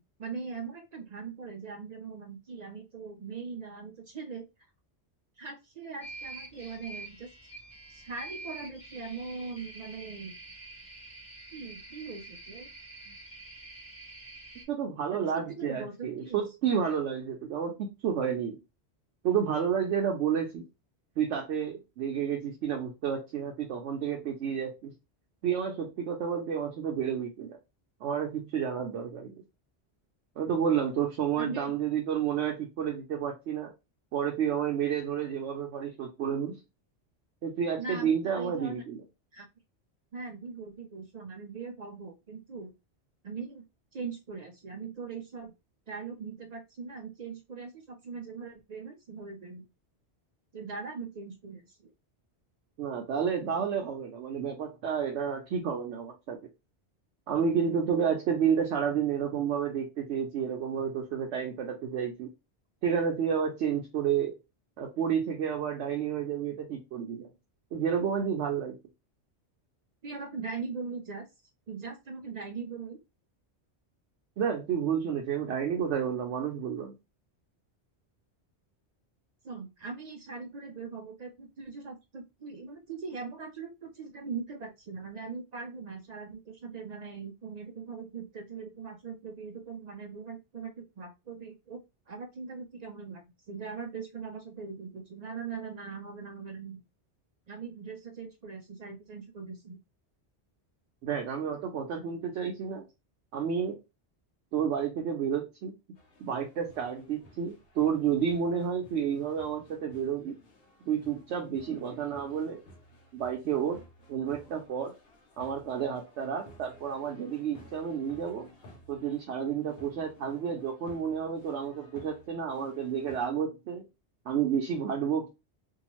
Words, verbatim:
মানে এমন একটা ভান করে যে আমি যেন মানে কি, আমি তো মেয়ে না, আমি তো ছেলে। আর সে আজকে আমাকে মানে জাস্ট শাড়ি পরা দেখে এমন মানে কি কি হয়েছে যে? এটা তো ভালো মানে সত্যি লাগছে করে আর বলতো কি, কি হয়েছে? সত্যি ভালো লাগছে, তোকে আমার কিচ্ছু হয়নি। তোকে ভালো লাগছে এটা বলেছি, তুই তাতে রেগে গেছিস কিনা বুঝতে পারছি না, তুই তখন থেকে পেঁচিয়ে যাচ্ছিস। তুই আমার সত্যি কথা বলতে আমার সাথে বেরোবি কিনা, আমার আর কিচ্ছু জানার দরকার নেই। আমি তো বললাম তোর সময়ের মানে দাম যদি তোর মনে হয় ঠিক করে দিতে পারছি না, পরে তুই আমায় মেরে ধরে যেভাবে পারিস শোধ করে নিস। তো তুই না, আজকে আমি দিনটা তো এই আমায় দিবি ধরনের কিনা। আমি- হ্যাঁ, দিব দিব, শোন, আমি বিয়ে হবো কিন্তু আমি চেঞ্জ করে আসি। আমি তোর এইসব ডায়লগ নিতে পারছি না, আমি চেঞ্জ করে আসি, সবসময় যেভাবে বের হয় সেভাবে বের হই। যে দাঁড়া, আমি চেঞ্জ করে আসি। না তাহলে তাহলে হবে না, মানে ব্যাপারটা এটা ঠিক হবে না আমার সাথে। আমি কিন্তু তোকে আজকের দিনটা সারাদিন এরকম ভাবে দেখতে চেয়েছি, এরকম ভাবে তোর সাথে টাইম কাটাতে চাইছি, সেখানে তুই আবার চেঞ্জ করে আহ, পরী থেকে আবার ডাইনি হয়ে যাবি, এটা ঠিক করবি না। যেরকম আছিস ভাল লাগছে। তুই আমাকে ডাইনি বললি, জাস্ট তুই জাস্ট আমাকে ডাইনি বললি। দেখ তুই ভুল শুনেছিস, আমি ডাইনি কোথায় বললাম, মানুষ বললাম। শোন, আমি এই শাড়ি পরে বের হবো, তাই তুই তুই যে সব তো- তুই মানে তুই যে এমন আচরণ করছিস এটা আমি নিতে পারছি না। মানে আমি পারবো না সারাদিন তোর সাথে মানে এরকম এরকম ভাবে ঘুরতে, তুই এরকম আচরণ করবি, এরকম মানে রোমান্টিক রোমান্টিক ভাব করবি। ও আমার চিন্তা করতে কেমন লাগছে যে আমার বেস্ট ফ্রেন্ড আমার সাথে এরকম করছে। না না না না না, হবে না হবে না। আমি ড্রেসটা চেঞ্জ করে আসি, শাড়িটা চেঞ্জ করে দিচ্ছি। দেখ আমি অত কথা শুনতে চাইছি না। আমি তোর বাড়ি থেকে বেরোচ্ছি, বাইকটা স্টার্ট দিচ্ছি। তোর যদি মনে হয় তুই এইভাবে আমার সাথে বেরোবি, তুই চুপচাপ বেশি কথা না বলে বাইকে ওঠ, হেলমেটটা পর, আমার কাঁধে হাতটা রাখ, তারপর আমার যেদিকে ইচ্ছা হবে নিয়ে যাবো। তোর যদি সারাদিনটা পোষায় থাকবি, আর যখন মনে হবে তোর আমাকে পোষাচ্ছে না, আমাকে দেখে রাগ হচ্ছে, আমি বেশি ভাট বকছি,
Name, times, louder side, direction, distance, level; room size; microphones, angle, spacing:
voice 1, 0.0-4.4 5.4-7.3 7.9-10.3 11.5-12.7 15.1-16.4 31.4-31.7 37.8-38.8 39.3-39.5 40.1-42.7 43.2-43.6 43.9-45.5 45.9-49.7 50.5-51.9 70.0-71.3 71.7-73.0 79.4-91.8 92.1-96.8 97.5-99.8, right 5 dB, 60° right, 0.4 m, -41 dB
sound 1, 6.0-14.6, right 2 dB, 5° left, 0.6 m, -46 dB
voice 2, 14.7-18.6 19.2-20.6 21.2-24.9 25.4-27.6 28.0-29.4 30.4-33.7 34.1-36.6 37.4-39.0 52.8-56.4 57.3-62.3 62.8-64.3 64.8-67.3 67.7-68.8 74.4-76.9 101.0-102.9 103.3-103.8 104.5-105.7 106.2-110.4 110.9-112.6 113.1-113.8 114.1-114.9 115.4-118.5 118.9-123.8 124.3-125.3, right 7 dB, 80° right, 0.9 m, -30 dB
sound 2, 106.0-123.2, left 1 dB, 60° left, 1.0 m, -56 dB
2.7 x 2.3 x 2.9 m
omnidirectional pair, 1.1 m